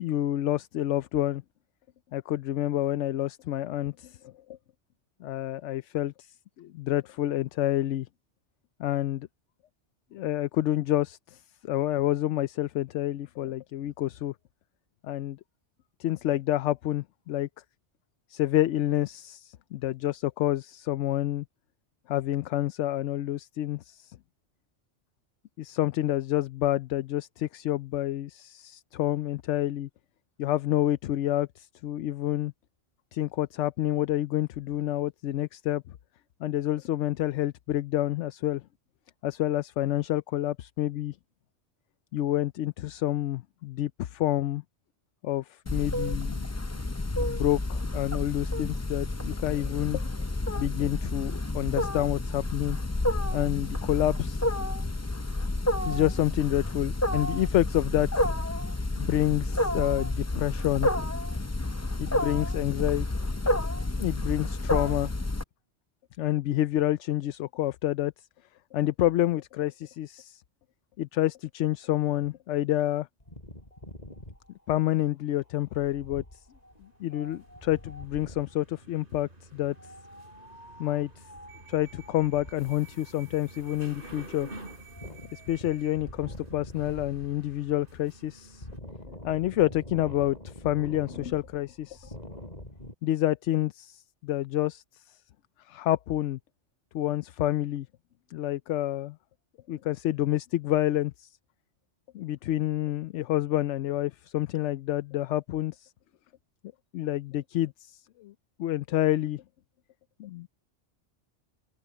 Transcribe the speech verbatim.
you lost a loved one. I could remember when I lost my aunt. Uh, I felt dreadful entirely, and I I couldn't just. I, wa- I wasn't myself entirely for like a week or so, and things like that happen. Like severe illness that just occurs, someone having cancer and all those things is something that's just bad, that just takes you up by storm entirely. You have no way to react, to even think what's happening, what are you going to do now, what's the next step. And there's also mental health breakdown as well, as well as financial collapse. Maybe you went into some deep form of maybe broke and all those things that you can't even begin to understand what's happening. And the collapse is just something dreadful, and the effects of that brings uh, depression, it brings anxiety, it brings trauma, and behavioral changes occur after that. And the problem with crisis is it tries to change someone either permanently or temporary, but it will try to bring some sort of impact that might try to come back and haunt you sometimes even in the future, especially when it comes to personal and individual crisis. And if you are talking about family and social crisis, these are things that just happen to one's family, like uh, we can say domestic violence between a husband and a wife, something like that that happens. Like the kids who entirely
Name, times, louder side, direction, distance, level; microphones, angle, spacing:
voice 1, 0.0-1.4 2.1-4.2 5.2-6.3 6.6-8.1 8.8-9.3 10.1-14.3 15.0-15.4 16.0-17.5 18.3-21.4 22.1-24.2 25.6-29.9 30.4-32.5 33.1-35.8 36.4-38.6 39.2-41.2 42.1-44.6 45.2-45.4 45.7-46.4 47.1-50.0 50.6-52.8 53.3-54.5 55.9-58.1 59.0-60.9 62.0-63.1 64.0-65.1 66.2-68.1 68.7-70.4 71.0-73.1 74.7-76.2 77.0-79.7 80.8-81.2 81.7-84.5 85.3-88.7 89.2-92.1 93.0-94.8 95.7-96.4 96.9-97.9 98.3-99.2 99.7-101.3 102.1-105.9 106.9-108.3 108.6-109.4 110.2-110.5, left 14 dB, 80° left, 0.9 m, -28 dB
Wild animals, 45.7-65.4, left 2 dB, 20° left, 0.5 m, -30 dB
Wind, 73.2-78.6 79.7-92.9, left 1 dB, 35° left, 6.7 m, -46 dB
sound 1, 76.8-88.8, right 2 dB, 50° right, 4.6 m, -50 dB
omnidirectional pair, 1.2 m